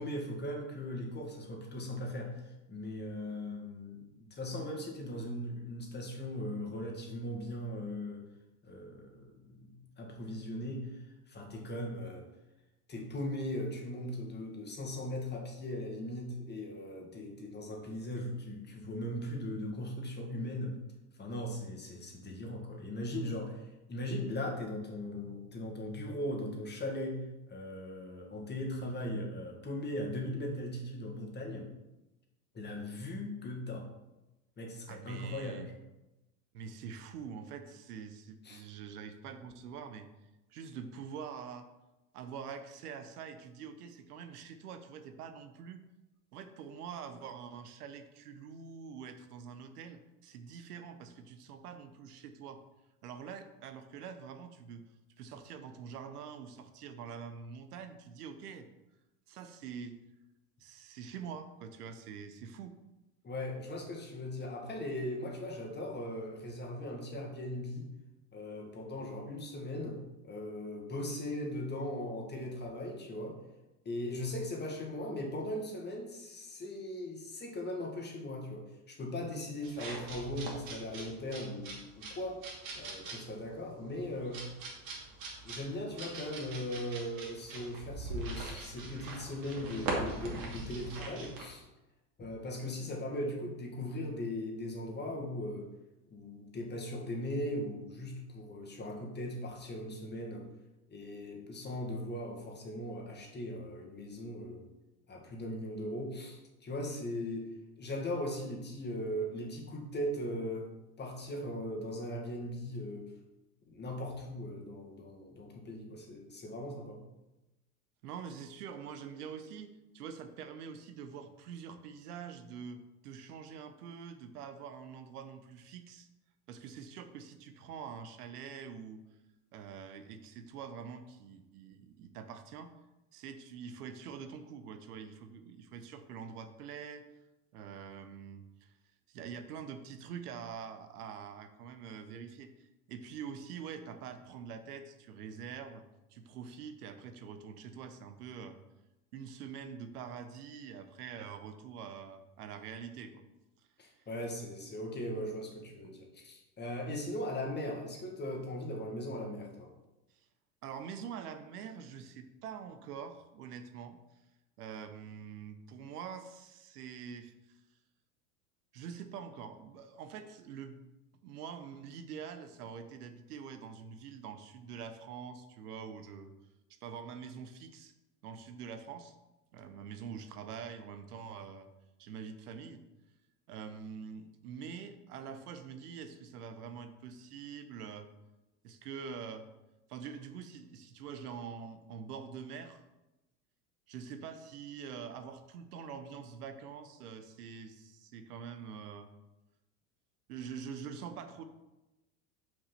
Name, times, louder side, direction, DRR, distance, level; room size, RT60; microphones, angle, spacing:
voice 1, 0.0-8.2 8.6-9.7 10.0-12.3 12.9-20.8 21.2-31.7 32.5-33.9 34.6-35.7 38.4-38.6 63.2-67.9 68.3-73.4 73.9-82.4 82.7-84.5 85.4-91.6 92.2-95.7 96.1-100.5 100.9-104.7 105.1-107.5 107.8-110.7 111.0-113.1 113.7-117.0 153.8-159.7, left 1 dB, 20° left, 0 dB, 2.0 m, -39 dB
voice 2, 34.9-35.7 36.5-40.1 40.5-41.7 42.1-45.8 46.3-52.6 53.0-54.8 55.2-58.7 59.3-59.9 60.6-62.7 118.0-126.1 126.5-129.0 129.5-132.7 133.1-137.0 137.5-138.7 139.1-142.5 142.9-145.8 146.1-148.6 149.1-153.2 154.0-154.1 155.1-155.2 155.8-156.0 160.6-164.0 164.6-167.3 168.7-170.8 171.2-176.3 176.7-177.9 178.2-179.1 179.5-181.7 182.0-182.8 183.5-188.1 188.6-189.5 189.9-192.8 193.9-199.1 200.3-201.4, right 7 dB, 75° right, 8 dB, 1.0 m, -45 dB
sound 1, 79.6-91.5, right 2 dB, 50° right, 2.5 m, -42 dB
5.9 x 5.3 x 5.7 m, 0.99 s
hypercardioid pair, 95°, 46 cm